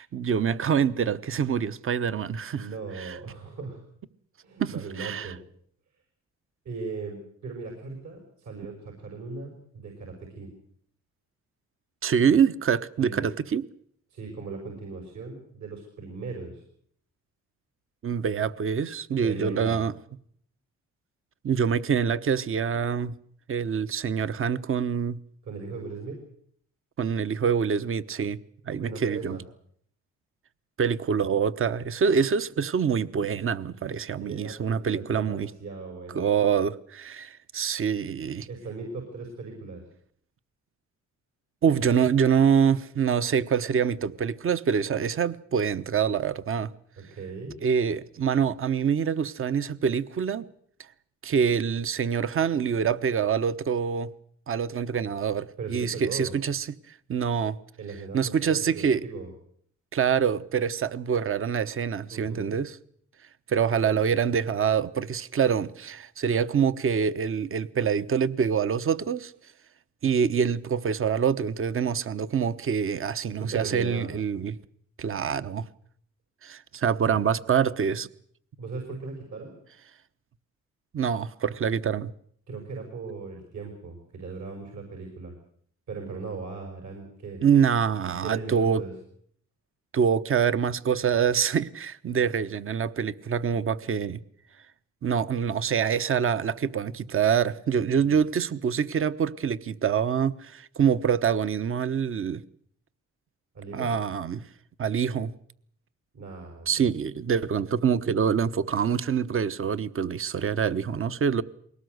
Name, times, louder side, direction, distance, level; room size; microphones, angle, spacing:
voice 1, 0.0-2.7 3.0-3.2 4.6-5.3 12.0-13.6 18.0-19.9 21.4-23.1 23.5-25.2 27.0-28.4 28.6-29.4 30.8-35.5 36.1-38.5 41.6-46.7 47.6-50.4 51.2-54.1 54.5-56.7 57.1-57.6 58.1-59.0 59.9-62.7 63.5-69.3 70.0-74.6 75.0-75.6 76.4-78.1 80.9-82.1 87.4-88.8 89.9-94.2 95.0-102.4 103.7-104.4 104.8-105.3 106.7-111.4, right 7 dB, 45° right, 1.1 m, -25 dB
voice 2, 2.6-3.8 4.4-5.4 6.6-10.5 13.0-13.3 14.1-16.6 19.2-19.8 25.4-26.2 28.7-29.4 34.2-36.3 38.5-39.8 47.0-47.6 55.6-56.3 57.8-59.3 62.1-62.6 73.4-74.1 78.6-79.5 82.5-85.3 85.9-87.4 88.0-88.9 97.9-98.2 103.5-103.9 106.1-106.7, right 4 dB, 65° right, 5.8 m, -38 dB
21.5 x 18.5 x 8.0 m
cardioid pair, 90°, 30 cm